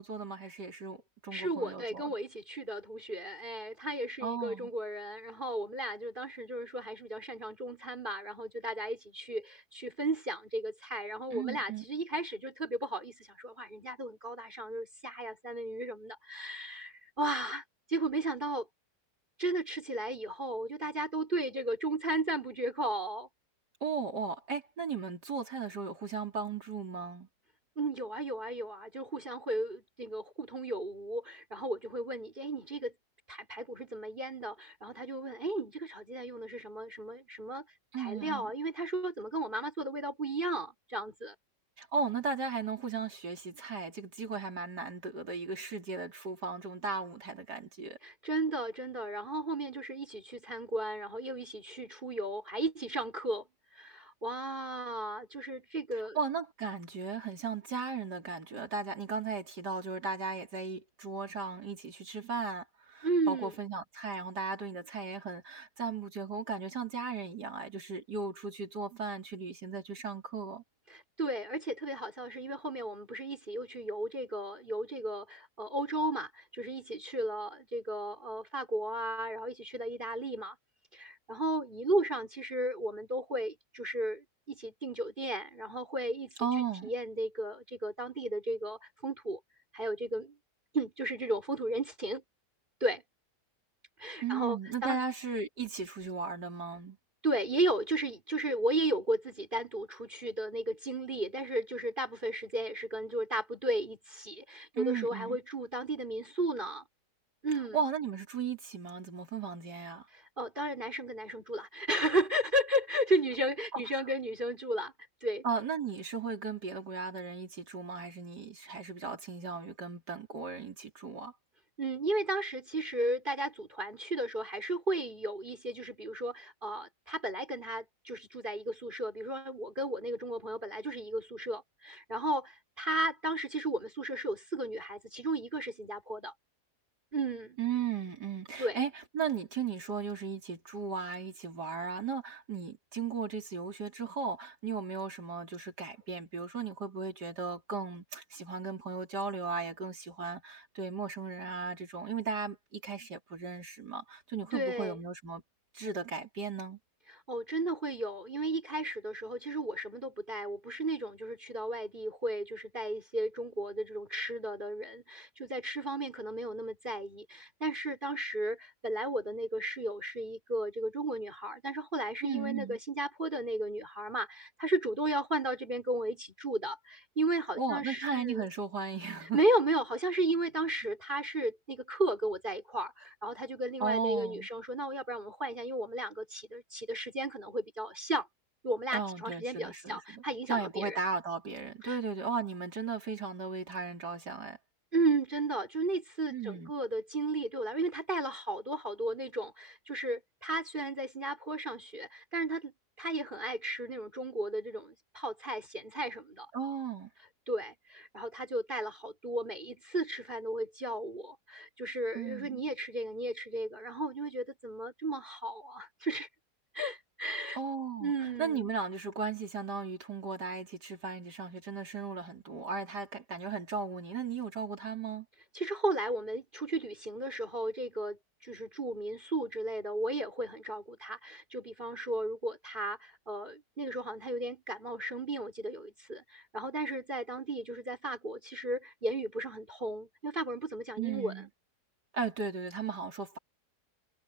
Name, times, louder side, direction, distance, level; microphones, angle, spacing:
voice 1, 0.0-2.2 4.2-4.7 11.3-11.8 23.8-27.3 37.9-38.5 41.8-48.0 56.1-70.6 86.4-86.9 94.2-97.0 104.7-105.4 107.7-110.1 115.4-121.3 137.6-155.4 155.7-156.8 172.2-172.8 177.6-179.4 183.8-184.5 188.9-190.2 190.5-194.6 196.3-196.7 206.5-207.1 212.1-212.6 217.5-218.1 218.4-225.3 241.0-241.5 242.1-243.4, right 5 dB, 70° right, 4.0 m, -36 dB
voice 2, 1.3-17.6 17.9-18.7 19.4-23.3 27.8-32.9 33.3-37.6 38.0-41.4 48.0-53.5 53.7-56.2 63.0-63.6 70.9-80.6 80.9-86.4 86.8-89.4 89.7-90.4 90.7-92.2 92.8-93.0 94.0-95.0 97.2-106.8 107.4-107.8 110.1-114.9 115.2-115.4 121.8-136.3 137.1-137.6 138.6-138.8 154.5-155.0 157.1-178.5 179.3-188.3 188.6-191.0 191.8-192.0 194.9-202.7 203.0-206.5 207.5-216.3 216.7-217.6 218.0-218.7 225.5-241.5, right 1 dB, 30° right, 5.1 m, -34 dB
omnidirectional pair, 1.8 m